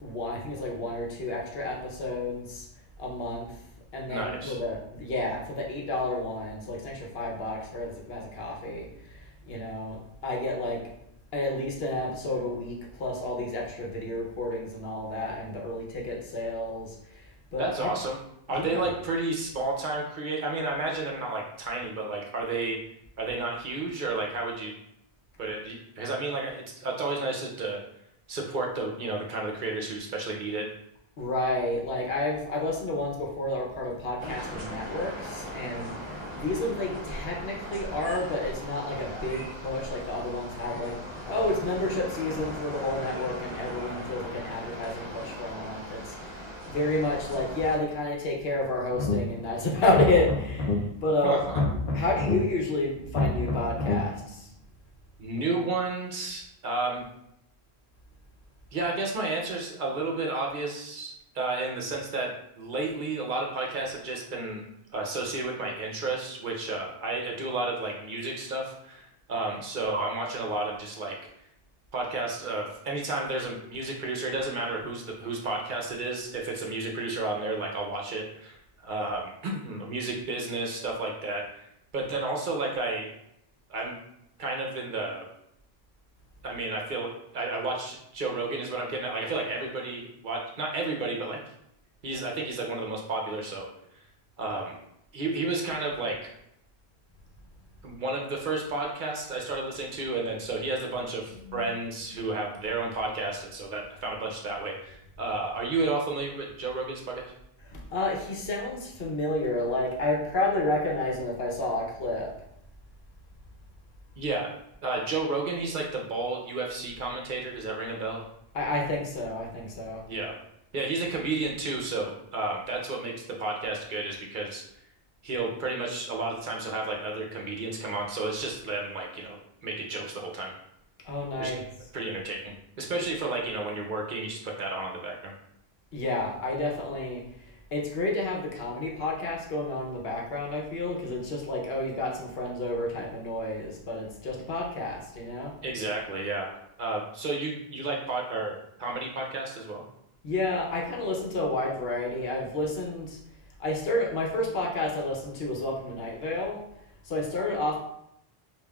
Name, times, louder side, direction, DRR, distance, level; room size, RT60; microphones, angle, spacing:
voice 1, 0.0-2.7 3.0-3.6 3.9-10.8 11.3-17.9 18.6-18.9 31.2-51.4 51.9-54.5 101.5-101.6 107.7-112.3 118.5-120.0 131.0-131.6 135.9-145.5 150.2-153.2 153.6-156.6 157.0-157.8, left 2 dB, 75° left, -1 dB, 1.0 m, -30 dB
voice 2, 4.1-4.6 17.6-18.2 18.5-22.8 23.2-24.7 25.4-27.8 28.3-30.7 51.2-51.6 55.2-57.1 58.7-64.7 64.9-71.2 71.9-81.6 81.9-83.1 83.7-84.0 84.4-85.3 86.4-91.4 92.0-93.7 94.4-94.8 95.1-96.3 97.8-107.3 114.2-118.3 120.1-120.4 120.7-124.6 125.2-129.4 129.6-130.5 131.4-131.5 131.9-135.3 145.6-149.8, right 2 dB, 55° right, 0 dB, 0.7 m, -32 dB
sound 1, 34.2-47.8, equal, 30° right, 0.9 m, -39 dB
sound 2, 48.9-49.4 49.8-50.7 51.4-52.3 53.0-53.9, left 3 dB, 45° left, 0.5 m, -27 dB
5.3 x 2.4 x 2.3 m, 0.76 s
omnidirectional pair, 1.0 m